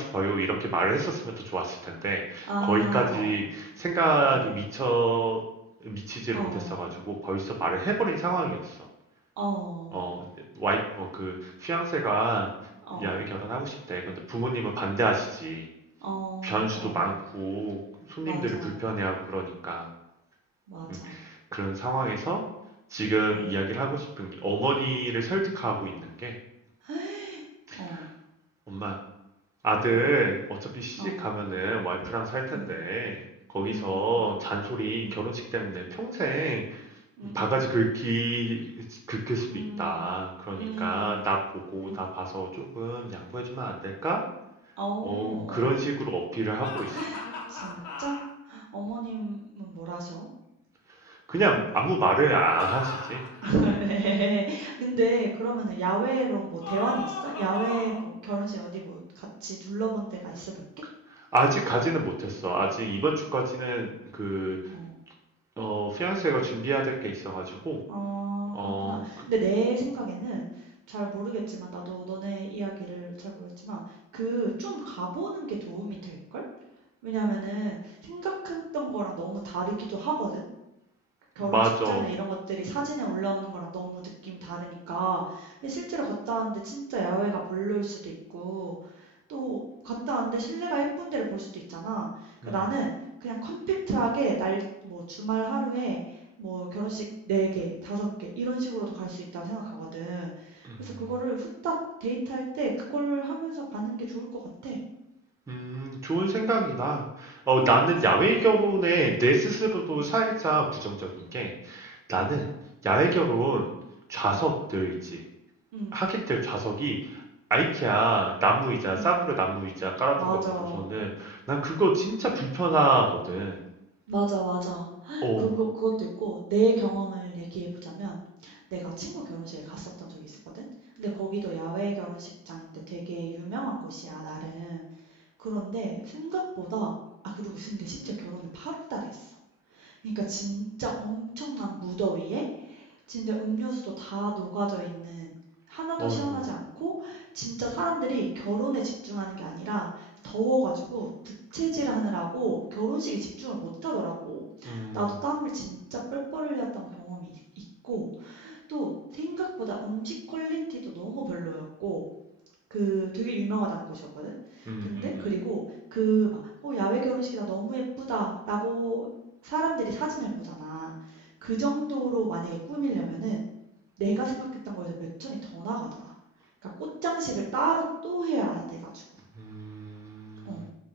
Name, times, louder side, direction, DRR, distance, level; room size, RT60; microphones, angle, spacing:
voice 1, 0.0-5.4 5.8-8.8 9.9-12.5 12.9-15.6 16.4-17.8 18.2-19.9 20.9-22.4 22.9-26.3 27.7-28.1 28.7-29.0 29.6-33.2 33.5-36.8 37.3-41.4 41.7-44.2 45.0-47.0 51.1-53.2 61.3-64.6 65.6-67.8 68.5-69.0 81.5-82.0 92.4-92.5 100.6-100.8 105.5-112.4 112.8-113.6 114.1-115.2 115.9-117.2 117.5-120.3 120.7-123.6 125.2-125.5 146.0-146.4 154.6-155.0 164.7-165.3 179.4-180.6, right 2 dB, 10° right, 1 dB, 0.4 m, -27 dB
voice 2, 2.5-3.4 4.2-4.5 6.3-6.7 9.4-10.1 12.8-13.3 16.0-17.1 18.2-18.8 20.7-21.2 23.3-23.5 26.8-27.4 27.8-28.1 29.9-30.1 31.0-31.3 32.5-32.8 33.6-34.3 35.0-35.2 37.2-37.8 39.5-40.1 40.5-41.3 41.9-42.0 44.8-45.8 46.9-48.2 48.5-50.3 53.4-60.6 64.7-64.9 67.9-76.4 77.0-80.4 81.4-92.9 93.2-104.8 107.6-107.7 109.9-110.1 112.1-112.3 114.3-114.4 115.7-116.0 118.9-119.1 120.2-120.8 124.1-130.6 131.0-137.0 137.2-139.4 139.7-145.3 145.7-157.4 157.8-162.1 162.7-165.6 165.9-169.1 169.4-173.5 174.0-176.1 176.8-179.0 180.5-180.7, right 3 dB, 70° right, -1 dB, 0.5 m, -31 dB
sound 1, 46.6-48.3 52.4-53.8 56.6-58.1, left 4 dB, 70° left, 0.5 m, -36 dB
2.4 x 2.3 x 3.0 m, 0.87 s
cardioid pair, 90°, 30 cm